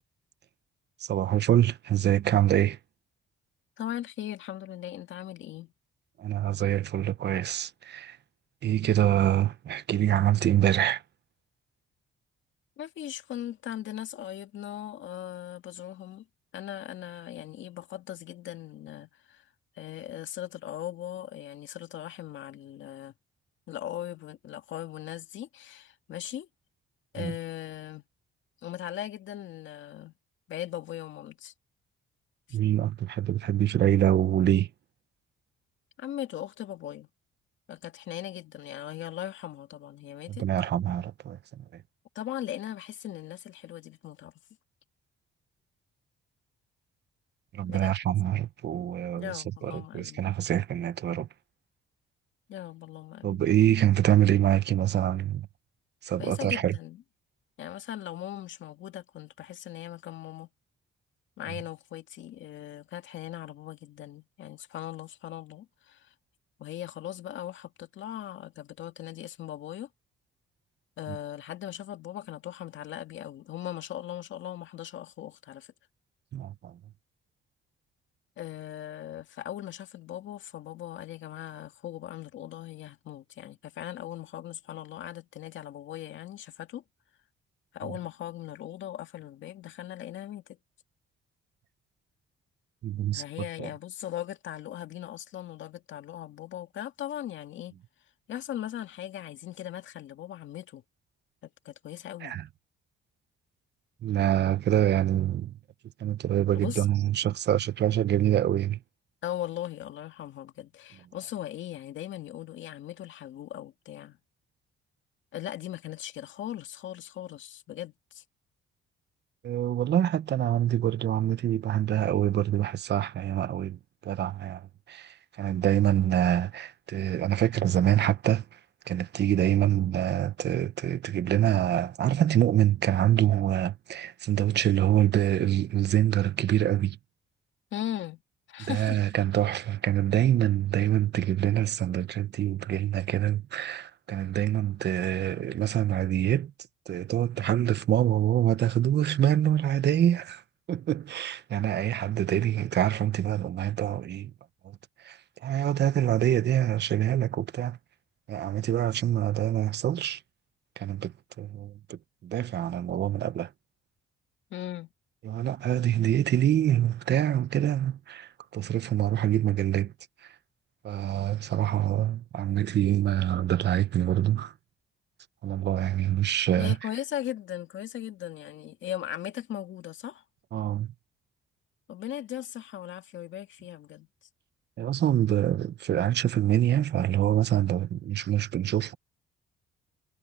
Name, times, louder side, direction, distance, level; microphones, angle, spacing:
voice 1, 1.0-2.8 6.2-8.2 8.6-11.0 27.2-27.3 32.5-34.7 40.3-41.6 47.5-51.3 53.2-55.5 56.0-56.8 76.3-76.8 87.8-87.9 92.8-93.2 93.6-93.7 102.2-102.5 104.0-105.6 106.0-108.8 119.4-128.6 128.9-137.0 138.7-146.5 146.9-150.4 150.7-154.3 155.0-157.8 158.3-160.2 160.8-163.5 165.2-169.9 170.2-170.3 170.8-174.5 175.4-176.8 180.5-180.9 184.8-188.9, right 11 dB, 60° right, 0.9 m, -25 dB
voice 2, 3.8-5.7 12.8-16.3 16.5-19.4 19.8-23.1 23.7-26.5 27.1-28.0 28.6-30.1 30.5-31.5 32.5-32.6 36.0-37.1 37.7-40.4 42.2-44.3 47.7-48.0 49.1-50.2 52.5-53.4 56.2-57.0 57.6-60.5 61.4-66.1 66.6-69.9 71.0-75.7 78.4-86.8 87.7-90.4 93.1-97.8 98.3-100.8 101.4-102.3 106.5-106.9 109.2-114.2 115.3-118.2 137.7-138.2 138.5-139.0 164.5-164.9 176.6-180.2 181.9-184.1, left 12 dB, 75° left, 2.1 m, -39 dB
cardioid pair, 90°, 20 cm